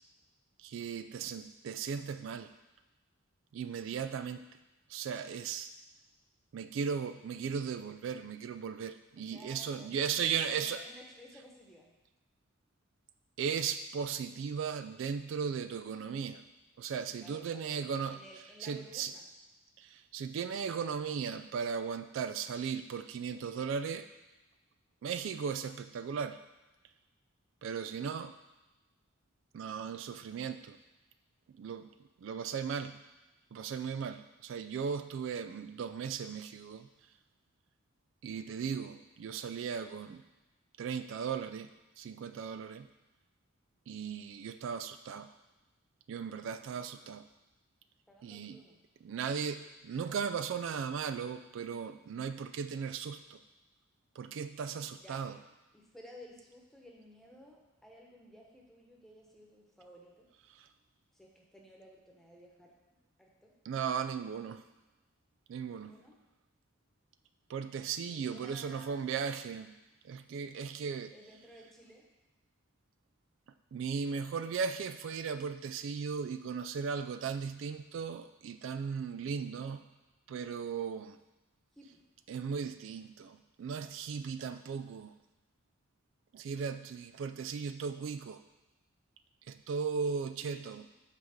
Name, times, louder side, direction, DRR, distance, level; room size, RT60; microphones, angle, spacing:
voice 1, 0.6-2.5 3.5-4.4 4.9-5.7 6.5-10.8 13.4-16.4 16.8-18.2 18.6-19.1 19.8-24.1 25.0-26.4 27.6-28.3 29.5-30.8 31.6-31.9 32.2-33.0 33.5-36.9 38.2-40.2 40.8-41.7 42.0-42.9 43.9-45.3 46.1-47.2 48.2-48.6 49.0-53.4 54.2-55.3 63.7-64.6 65.5-65.9 67.5-69.7 70.0-71.1 73.7-79.8 80.3-81.2 82.3-85.1 86.3-88.4 89.5-90.8, right 6 dB, 70° right, 11 dB, 0.3 m, -37 dB
voice 2, 9.1-11.9 17.2-19.3 48.1-48.8 54.9-55.3 55.7-60.3 61.1-62.7 63.2-63.5 65.7-66.2 67.7-69.1 71.1-72.0 81.7-82.0 90.0-90.8, equal, ahead, -2 dB, 1.1 m, -55 dB
5.8 x 4.6 x 6.4 m, 1.1 s
head